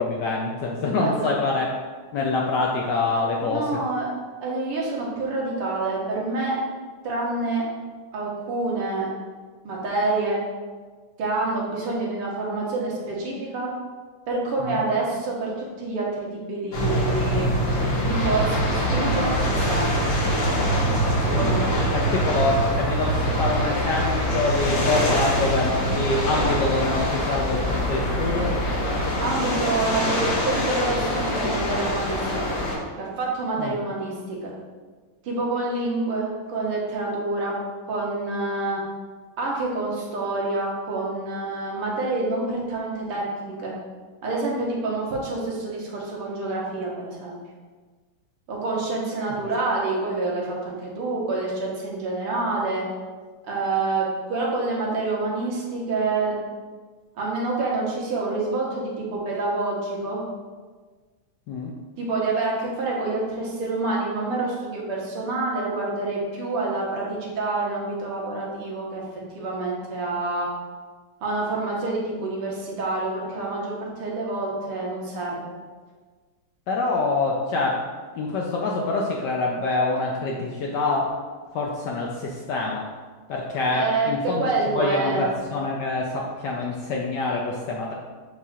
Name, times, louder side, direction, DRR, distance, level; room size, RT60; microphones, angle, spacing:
voice 1, 0.0-1.7 2.1-3.8 14.6-14.8 21.3-21.5 21.9-28.5 33.6-33.7 61.5-61.7 76.7-77.9 78.1-81.1 81.5-82.8 83.3-87.9, left 3 dB, 70° left, -1 dB, 1.0 m, -25 dB
voice 2, 1.0-1.3 3.5-4.1 4.4-6.6 7.0-7.7 8.1-9.1 9.6-10.4 11.2-13.7 14.3-17.5 18.1-20.1 21.2-21.8 29.2-32.6 33.0-34.5 35.2-37.6 37.9-38.8 39.4-43.7 44.2-47.4 48.5-52.8 53.4-56.4 57.2-60.2 62.0-69.0 69.4-70.5 71.2-75.4 83.7-85.3, right 3 dB, 85° right, -4 dB, 2.2 m, -27 dB
sound 1, 16.7-32.8, equal, 50° left, 1.8 m, -24 dB
7.2 x 5.5 x 2.4 m, 1.4 s
omnidirectional pair, 2.4 m